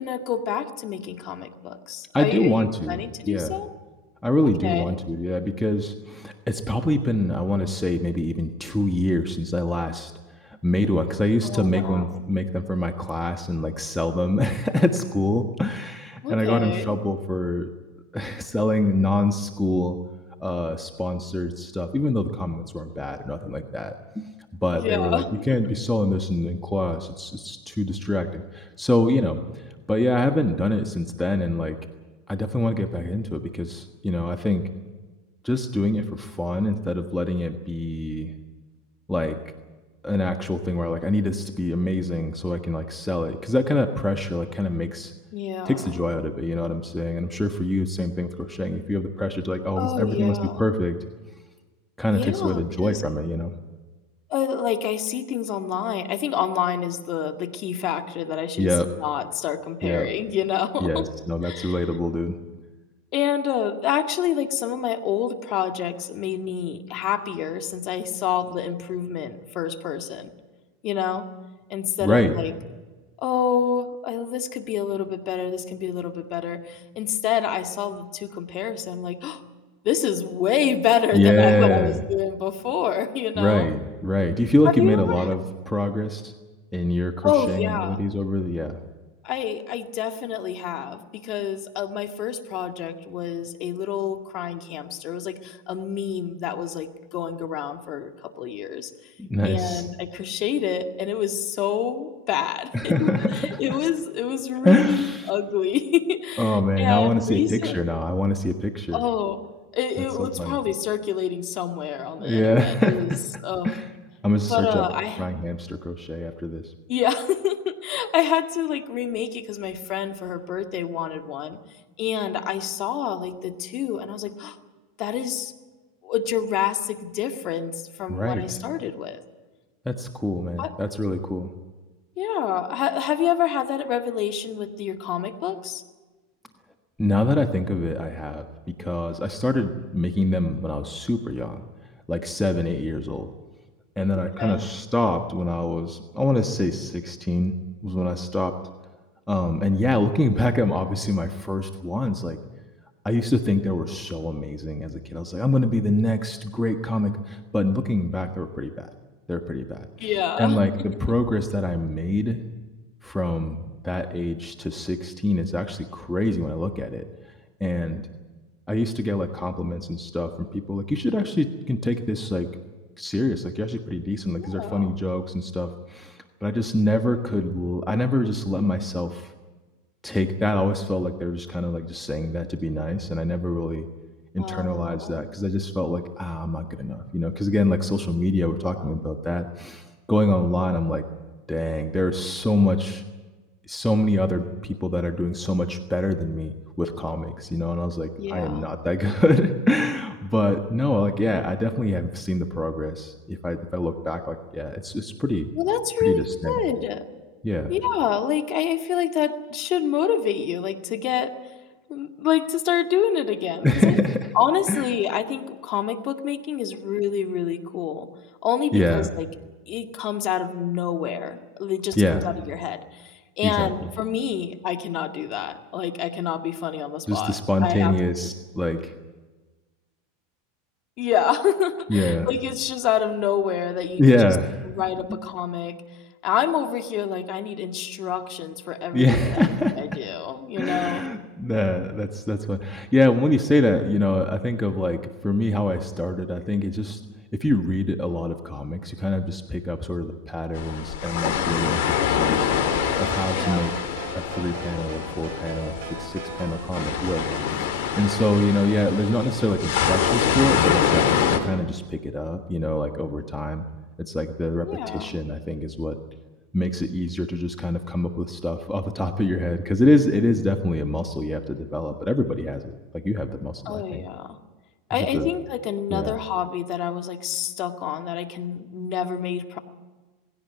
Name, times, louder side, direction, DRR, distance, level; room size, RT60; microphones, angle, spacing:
voice 1, 0.0-3.7 4.4-5.0 11.4-12.0 16.2-16.9 24.7-25.3 45.3-46.0 49.8-50.6 52.1-53.0 54.3-58.7 59.0-61.1 61.4-61.8 63.1-70.3 70.8-71.3 71.7-72.5 73.2-79.4 79.8-83.7 84.7-85.3 87.2-88.0 89.2-98.9 99.4-103.1 103.6-107.8 108.9-109.4 109.7-113.1 113.4-113.7 114.5-115.2 116.9-121.6 122.0-124.6 125.0-125.5 126.0-129.2 130.6-130.7 132.2-135.8 144.4-144.6 160.0-160.6 174.4-175.0 184.4-185.3 188.6-189.1 198.2-198.7 205.5-207.1 207.7-211.3 211.9-214.0 214.3-218.1 218.4-219.3 219.7-228.0 231.0-234.4 234.7-235.8 236.2-239.5 239.7-241.1 253.3-253.6 264.7-265.1 273.7-274.4 274.9-279.6, left 10 dB, 50° left, 5 dB, 2.0 m, -27 dB
voice 2, 2.1-3.6 4.2-10.1 10.4-17.7 18.1-20.0 20.4-24.3 24.6-29.6 29.9-31.8 32.3-34.6 35.4-38.3 39.1-39.4 40.0-45.1 45.6-51.0 52.0-53.5 58.6-58.9 59.8-60.1 60.8-62.4 72.0-72.3 81.1-82.0 83.4-86.3 86.7-88.8 99.2-99.9 102.7-103.8 104.6-105.3 106.4-109.0 110.4-110.6 112.2-113.2 113.6-113.9 114.2-114.9 115.2-116.7 128.1-128.6 129.8-131.5 137.0-138.5 138.8-141.6 142.1-143.3 144.0-147.5 147.8-148.5 149.3-152.4 153.0-158.9 159.3-159.9 160.4-162.4 163.0-167.0 167.6-168.0 168.7-172.5 173.0-179.3 180.0-183.9 184.3-191.0 191.5-193.0 193.7-205.5 206.0-206.6 207.4-207.7 213.6-214.3 214.7-214.8 218.7-219.1 222.0-222.3 223.4-223.7 227.1-229.0 231.9-232.3 234.0-234.7 235.1-235.2 238.9-239.8 240.6-252.5 253.0-253.7 254.1-263.6 264.1-266.0 266.5-274.0 275.1-275.3 275.9-276.1, left 1 dB, 5° left, 4 dB, 1.5 m, -25 dB
sound 1, 250.5-261.4, left 9 dB, 70° left, 3.8 m, -25 dB
sound 2, 252.7-257.6, right 5 dB, 80° right, 3.6 m, -37 dB
20.5 x 16.5 x 9.5 m, 1.3 s
supercardioid pair, 120°, 0 cm